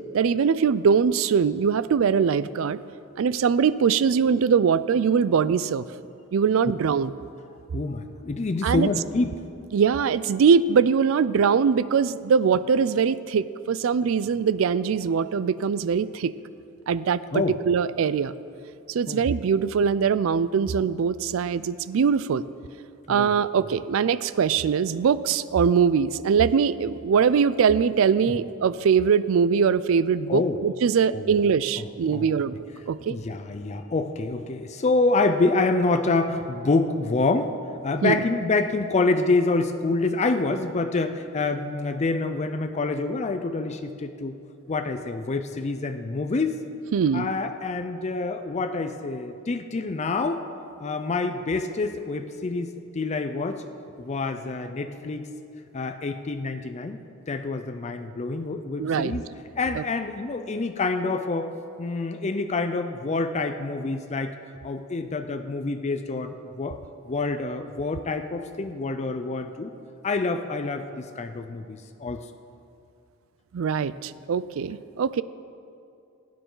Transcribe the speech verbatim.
that even if you don't swim, you have to wear a lifeguard. And if somebody pushes you into the water, you will body surf. You will not drown. Oh my, it, it is so And much it's, deep. yeah, it's deep, but you will not drown because the water is very thick. For some reason, the Ganges water becomes very thick at that Oh, particular area. So it's very beautiful, and there are mountains on both sides. It's beautiful. oh. Uh, okay, my next question is books or movies? And let me, whatever you tell me, tell me a favorite movie or a favorite book, which Oh, is a English movie or a book. Okay? yeah, yeah. Okay, okay. So I be, I am not a bookworm. Uh, back in back in college days or school days, I was, but uh, um, then when my college over, I totally shifted to what I say web series and movies. Uh, and uh, what I say till till now, uh, my bestest web series till I watch was uh, Netflix uh, eighteen ninety-nine. That was the mind blowing web Right. series, and Okay. and you know any kind of uh, mm, any kind of war type movies like uh, eh, the, the movie based on war, world uh, war type of thing, World War One two. I love I love this kind of movies also. Right. Okay. Okay.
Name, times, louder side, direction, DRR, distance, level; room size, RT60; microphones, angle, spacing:
voice 1, 0.1-2.8 3.2-5.9 6.3-7.1 8.6-8.9 9.7-16.3 16.9-18.3 18.9-22.4 23.1-33.2 38.0-38.2 46.9-47.3 58.8-59.1 59.7-59.8 73.5-75.2, right 6 dB, 70° right, 16 dB, 0.3 m, -22 dB
voice 2, 7.7-9.4 17.3-17.6 19.1-19.3 23.1-23.3 28.3-28.4 30.3-30.6 31.1-31.3 31.8-32.3 33.1-37.6 37.8-44.3 44.7-46.6 47.1-50.4 50.8-53.6 54.0-55.3 55.7-57.0 57.3-59.3 59.6-61.5 61.8-64.3 64.6-66.8 67.1-69.7 70.0-72.2, left 3 dB, 30° left, 7 dB, 0.4 m, -27 dB
16.5 x 9.3 x 3.8 m, 2.6 s
head